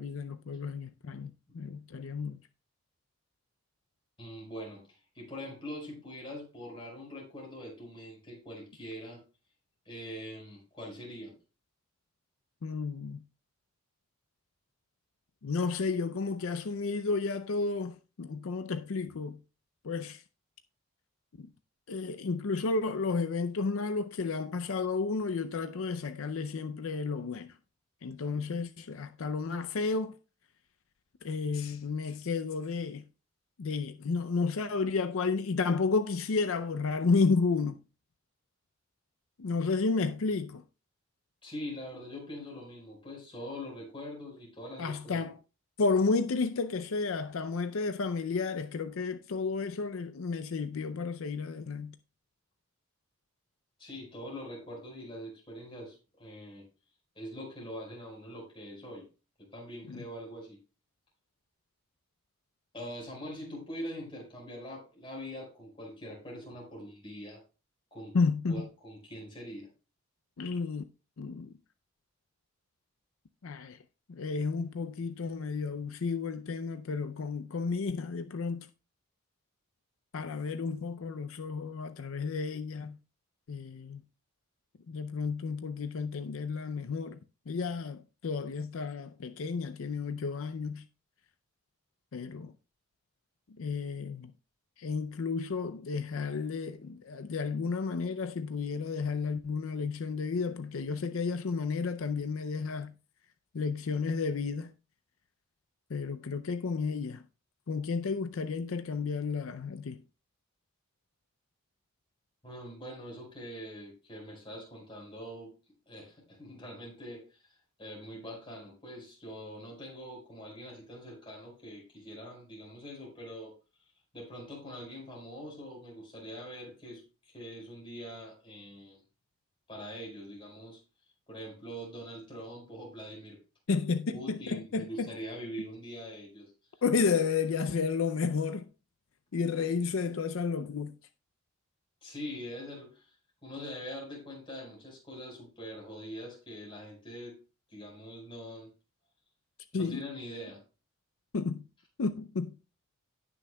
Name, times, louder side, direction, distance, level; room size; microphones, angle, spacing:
voice 1, 0.0-2.4 12.6-13.2 15.4-19.4 19.8-20.2 21.4-21.5 21.9-27.6 28.0-30.2 31.2-33.0 33.6-37.8 39.4-40.6 44.8-45.3 45.8-51.9 59.9-60.1 68.1-68.6 70.4-70.8 71.2-71.5 73.4-73.8 74.1-78.7 80.1-83.0 83.5-84.0 84.9-87.2 87.5-90.9 92.1-92.5 93.6-94.3 94.8-102.9 103.5-104.7 105.9-107.2 107.7-110.0 133.7-135.1 136.8-138.7 139.3-141.0 149.7-150.0 151.3-151.7 152.0-152.5, left 4 dB, 75° left, 0.5 m, -32 dB
voice 2, 4.2-9.2 9.8-11.4 41.4-45.2 53.8-56.7 57.1-59.1 59.4-60.6 62.7-67.4 67.9-68.2 68.5-69.7 112.4-115.5 115.9-123.5 124.1-129.0 129.7-130.8 131.3-133.4 133.7-133.8 134.1-136.5 142.0-143.1 143.4-147.3 147.7-148.7 149.7-150.6, equal, 25° left, 4.8 m, -43 dB
17.5 x 6.3 x 2.3 m
head